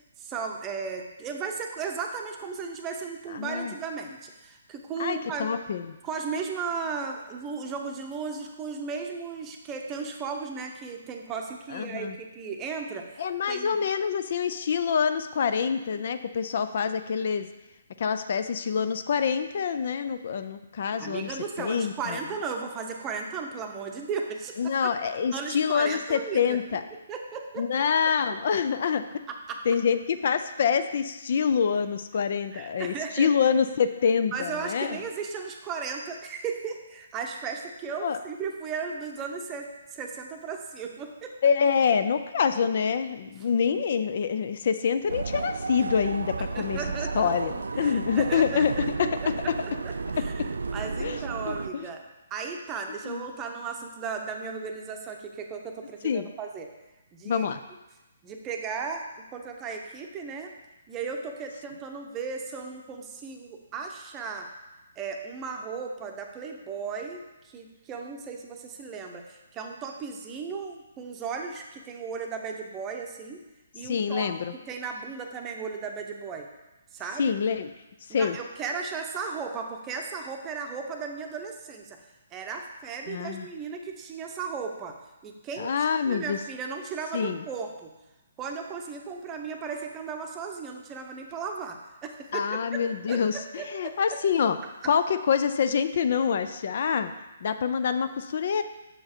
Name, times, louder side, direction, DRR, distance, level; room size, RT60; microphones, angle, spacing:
voice 1, 0.2-5.5 6.0-13.1 13.5-13.8 21.0-24.7 25.3-26.6 27.1-27.9 29.3-29.6 32.5-33.3 34.3-41.3 46.5-47.3 47.8-49.1 49.4-50.3 50.7-52.0 52.3-56.7 57.1-57.5 58.2-59.1 59.3-60.5 60.9-64.5 65.0-73.4 73.7-74.4 74.7-76.5 76.9-77.4 78.1-82.0 82.3-85.0 85.2-85.7 86.1-87.9 88.4-92.8 93.1-94.2, right 5 dB, 20° right, 3 dB, 0.7 m, -35 dB
voice 2, 3.3-3.7 5.0-5.9 11.7-12.1 13.2-17.5 18.0-22.2 24.6-26.8 27.6-29.0 29.7-35.0 38.0-38.2 41.4-46.8 47.1-48.7 49.0-49.6 50.2-50.5 51.0-51.2 51.5-51.9 53.0-53.3 56.0-56.3 57.2-57.6 73.8-74.5 77.2-77.7 78.1-78.4 83.1-83.5 85.6-86.4 87.1-87.4 92.3-94.6 94.9-97.1 97.4-98.6, left 6 dB, 55° left, 10 dB, 0.4 m, -26 dB
sound 1, 45.1-51.7, right 4 dB, 85° right, 0.3 m, -33 dB
6.5 x 4.7 x 4.4 m, 1.0 s
hypercardioid pair, 145°, 0 cm